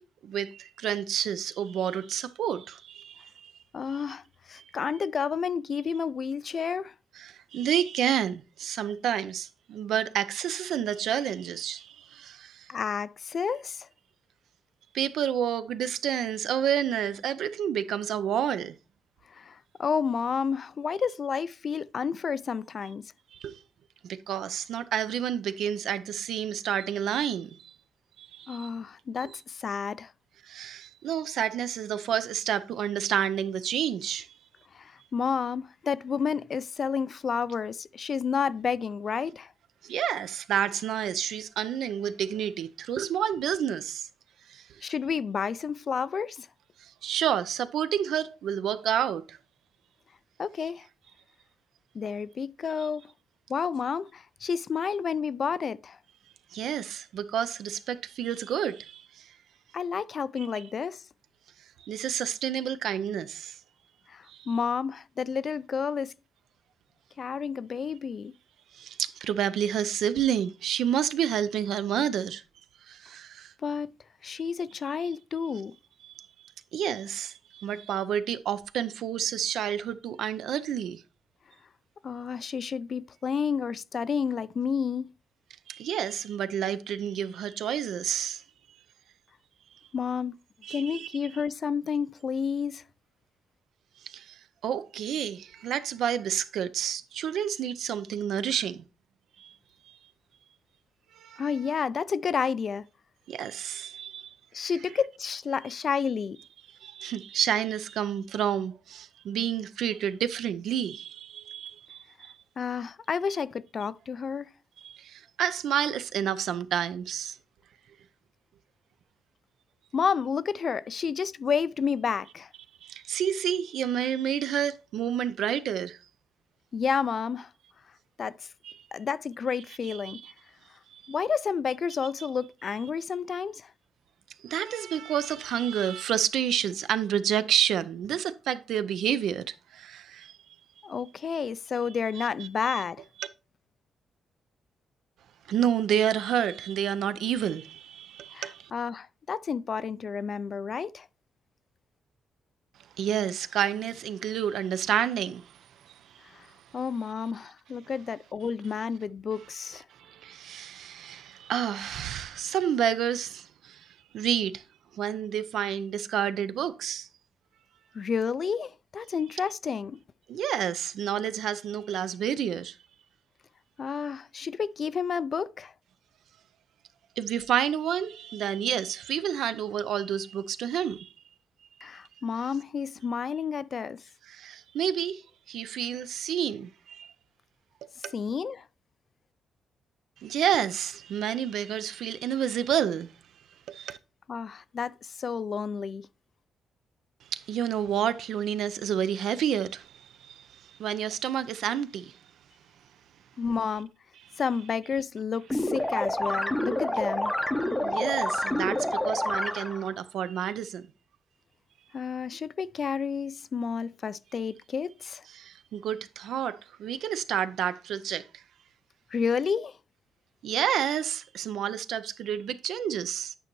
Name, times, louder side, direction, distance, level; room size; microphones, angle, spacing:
voice 1, 0.0-3.5 7.2-12.7 14.9-18.8 23.3-23.6 24.0-27.7 28.2-28.7 29.2-29.3 30.5-34.3 39.8-44.1 44.5-44.9 47.0-49.4 56.5-59.3 60.4-60.6 61.8-63.6 64.3-64.5 68.7-72.4 72.9-73.5 76.0-76.3 76.7-81.0 85.7-88.4 90.6-91.1 94.0-98.8 99.4-99.5 99.9-100.0 101.1-101.4 103.3-104.7 106.8-112.3 114.8-117.4 122.8-126.0 128.6-128.7 129.9-130.3 130.9-131.1 134.4-140.3 142.2-142.3 142.6-142.8 143.2-143.3 145.5-148.7 153.0-155.5 160.0-163.9 164.1-164.6 164.9-167.1 170.3-172.8 177.2-181.1 184.3-185.2 185.5-187.1 188.0-188.1 190.2-193.1 193.7-194.0 197.3-202.2 207.8-210.9 215.3-218.4 220.4-223.3, right 9 dB, 80° right, 0.5 m, -30 dB
voice 2, 3.7-6.9 12.7-13.9 19.3-23.1 28.5-30.1 34.7-39.5 44.8-46.5 50.4-50.9 51.9-53.1 53.5-56.0 59.7-61.1 64.1-66.1 67.2-68.3 73.6-73.9 74.2-75.8 82.0-85.1 89.9-90.3 90.7-92.8 101.4-102.8 104.5-106.4 112.6-114.5 119.9-122.5 126.7-127.5 128.2-128.5 128.9-130.2 131.1-133.7 140.8-143.0 148.3-151.1 156.3-156.5 156.7-159.8 167.9-170.0 173.8-175.7 181.8-184.0 188.1-188.7 194.3-196.1 203.4-203.9 204.4-207.3 211.9-215.2 219.1-219.8, left 6 dB, 45° left, 0.3 m, -30 dB
Synth loop fade buff power rise magic pitch up, 205.5-209.9, left 1 dB, 5° left, 0.6 m, -28 dB
9.0 x 5.3 x 3.0 m
cardioid pair, 120°, 0 cm